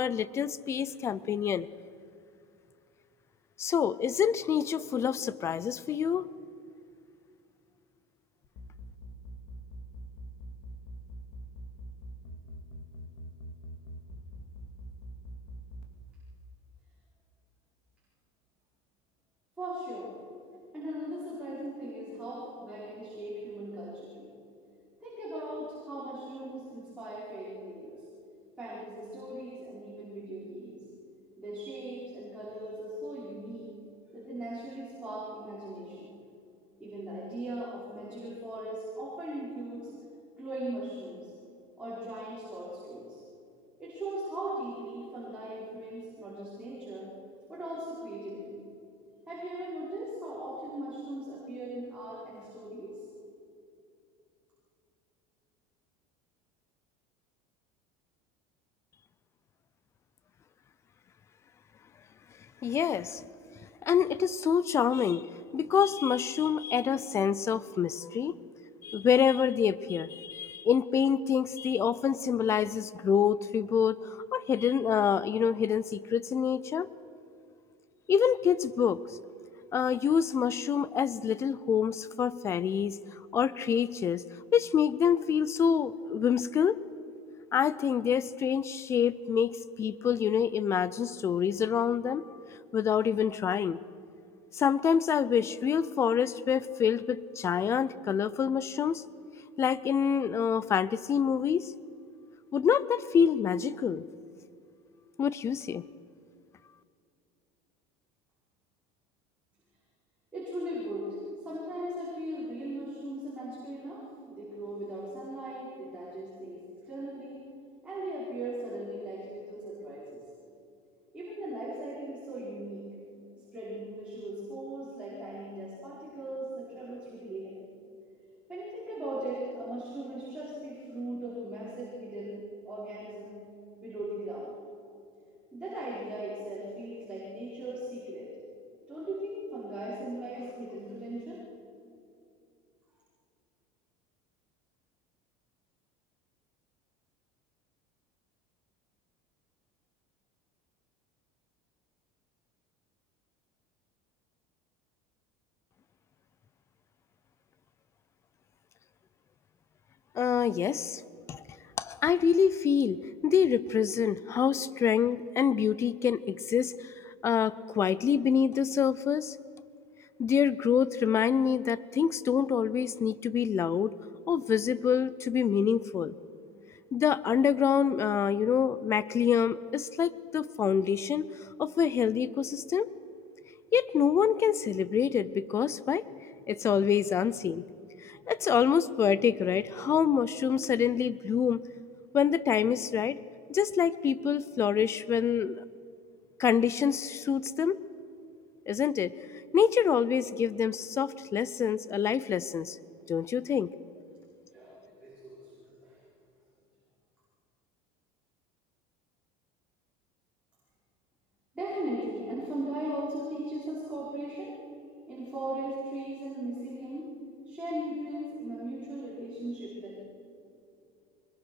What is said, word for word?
a little space companion. So, isn't nature full of surprises for you? For sure. And another surprising thing is how f- well they shape human culture too. Think about how mushrooms inspire fairy tales, fantasy stories, and even video games. Their shapes and colors are so unique that they naturally spark imagination. Even the idea of magical forest often includes glowing mushrooms or giant sword stones. It shows how deeply fungi influence not just nature but also creativity. Have you ever noticed how often mushrooms appear in art and stories? Yes, and it is so charming because mushroom add a sense of mystery wherever they appear. In paintings, they often symbolizes growth, rebirth, or hidden, uh, you know, hidden secrets in nature. Even kids' books uh, use mushroom as little homes for fairies or creatures, which make them feel so whimsical. I think their strange shape makes people, you know, imagine stories around them without even trying. Sometimes I wish real forests were filled with giant, colorful mushrooms, like in uh, fantasy movies. Would not that feel magical? What do you say? It truly would. Sometimes I feel real mushrooms are magical enough. They grow without sunlight, they digest things externally, and they appear suddenly like little surprises. Even the life cycle is so unique, spreading invisible spores like tiny dust particles that travel through the air. When you think about it, a mushroom is just the fruit of a massive hidden organism below the ground. That idea itself feels like nature's secret. Don't you think fungi symbolize hidden potential? Uh, yes, I really feel they represent how strength and beauty can exist uh, quietly beneath the surface. Their growth remind me that things don't always need to be loud or visible to be meaningful. The underground, uh, you know, macleum is like the foundation of a healthy ecosystem. Yet no one can celebrate it because why? It's always unseen. It's almost poetic, right? How mushrooms suddenly bloom when the time is right, just like people flourish when conditions suits them, isn't it? Nature always gives them soft lessons, uh, life lessons, don't you think? Definitely, and fungi also teaches us cooperation. In forest, trees and mycelium share nutrients in a mutual relationship that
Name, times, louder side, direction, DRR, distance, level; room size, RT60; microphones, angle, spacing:
voice 1, 0.0-1.7 3.6-6.3 62.6-63.2 63.9-68.3 68.8-76.9 78.1-79.0 79.7-83.0 83.3-84.2 84.5-86.8 87.5-92.3 92.7-93.8 94.5-99.0 99.6-101.7 102.5-104.0 105.2-105.8 160.1-161.0 161.3-161.4 161.8-166.9 167.2-169.4 170.2-173.9 174.3-176.2 176.9-181.3 181.6-182.9 183.7-186.0 186.5-187.6 188.0-191.6 192.1-193.2 193.5-195.6 196.4-197.8 198.7-199.1 199.5-202.8 203.1-203.7, left 7 dB, 20° left, 18 dB, 0.5 m, -27 dB
sound 1, 8.4-15.8, equal, 60° left, 2.7 m, -43 dB
voice 2, 19.6-20.2 20.7-24.3 25.0-28.0 28.6-30.8 31.4-33.7 34.1-36.1 36.8-39.9 40.4-41.3 41.8-43.2 43.8-47.1 47.5-48.6 49.3-53.1 110.3-111.2 111.5-117.4 117.8-120.2 121.1-122.9 123.3-127.6 128.5-133.4 133.8-134.5 135.5-138.3 138.9-141.4 204.5-206.0 211.5-214.6 215.1-217.1 217.4-220.0, right 1 dB, 10° right, -9 dB, 5.3 m, -38 dB
24.0 x 21.5 x 6.4 m, 2.5 s
cardioid pair, 175°, 14 cm